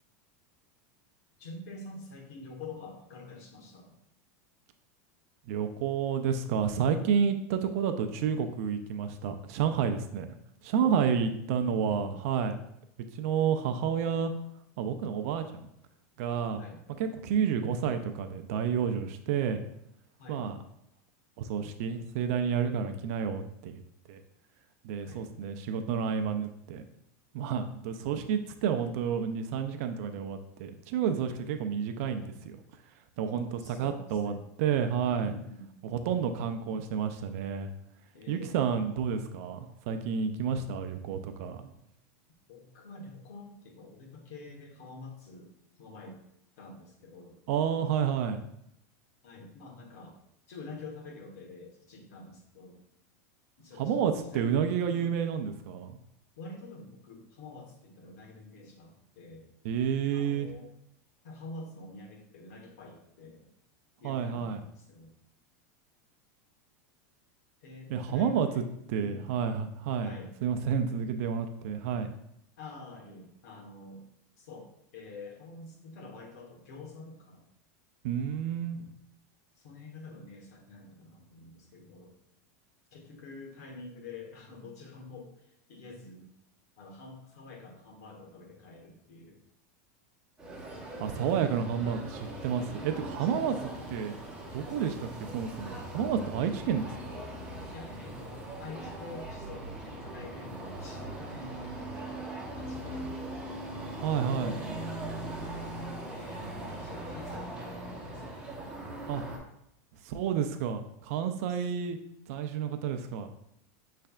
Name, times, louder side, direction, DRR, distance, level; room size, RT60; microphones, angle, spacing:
voice 1, 1.4-4.0 10.8-10.9 11.7-12.1 16.6-16.8 20.2-20.5 25.1-25.3 33.3-34.4 35.2-35.7 38.1-39.1 42.5-46.2 46.6-47.4 49.2-50.2 50.5-52.8 53.6-54.5 54.8-55.1 56.4-59.5 60.1-60.7 61.2-63.5 64.0-65.1 67.6-68.6 69.0-69.3 70.0-70.3 72.6-74.0 74.4-77.4 79.6-82.1 82.9-86.3 86.8-89.4 91.4-92.0 93.4-93.7 94.8-95.1 97.7-102.0 102.5-103.1 106.1-108.8 111.5-111.7, left 3 dB, 75° left, 1 dB, 1.2 m, -47 dB
voice 2, 5.5-10.3 10.6-12.6 13.1-14.3 14.8-15.4 16.2-16.6 17.0-19.6 20.3-20.6 21.4-23.8 24.1-24.2 24.8-26.8 27.3-32.6 33.2-34.3 34.6-35.3 35.8-37.7 38.3-41.7 47.5-48.4 53.8-56.0 59.6-60.5 64.0-64.6 67.9-68.6 68.9-70.2 70.4-72.1 78.0-78.9 91.0-93.5 93.9-94.2 94.5-97.2 104.0-104.6 109.1-109.2 110.0-112.0 112.3-113.3, right 7 dB, 65° right, 7 dB, 0.4 m, -30 dB
sound 1, 90.4-109.4, right 1 dB, 10° right, 1.1 m, -40 dB
6.6 x 3.2 x 2.4 m, 0.76 s
supercardioid pair, 130°, 9 cm